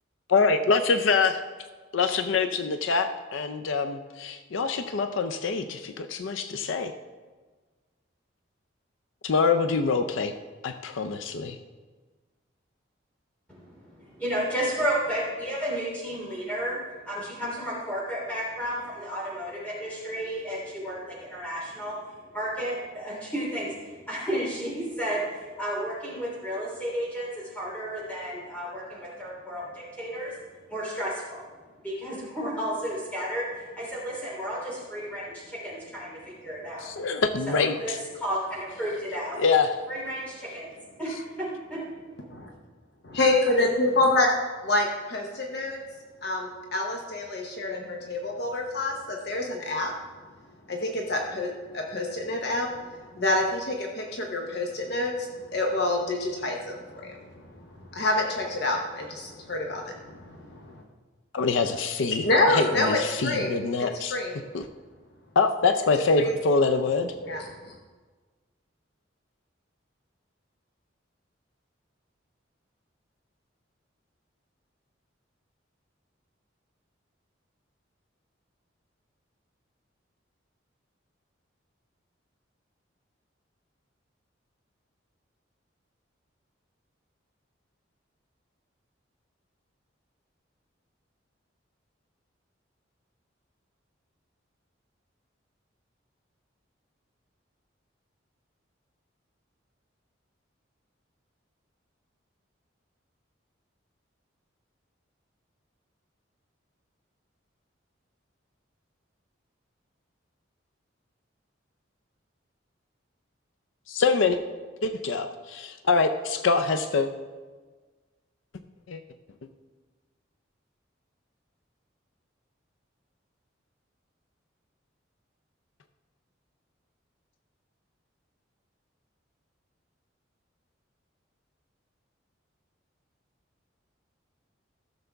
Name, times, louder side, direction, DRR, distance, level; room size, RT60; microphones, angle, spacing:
voice 1, 0.3-1.3 1.9-6.9 9.2-10.3 10.6-11.6 36.8-38.0 39.4-39.7 61.3-62.2 62.5-64.2 64.5-64.7 65.4-67.1 113.9-114.4 114.8-117.1 118.9-119.0, left 4 dB, 80° left, 8 dB, 0.5 m, -25 dB
voice 2, 13.5-16.8 17.0-30.4 30.7-31.4 31.8-37.0 37.5-39.4 39.9-40.7 41.0-41.1, equal, 5° left, -6 dB, 3.2 m, -32 dB
voice 3, 43.1-44.4 44.6-45.8 46.2-49.9 50.7-52.7 53.1-57.2 57.9-60.8 62.2-63.5 64.1-64.3 66.2-66.3 67.2-67.7, left 2 dB, 55° left, 1 dB, 0.9 m, -27 dB
14.5 x 6.7 x 3.4 m, 1.4 s
head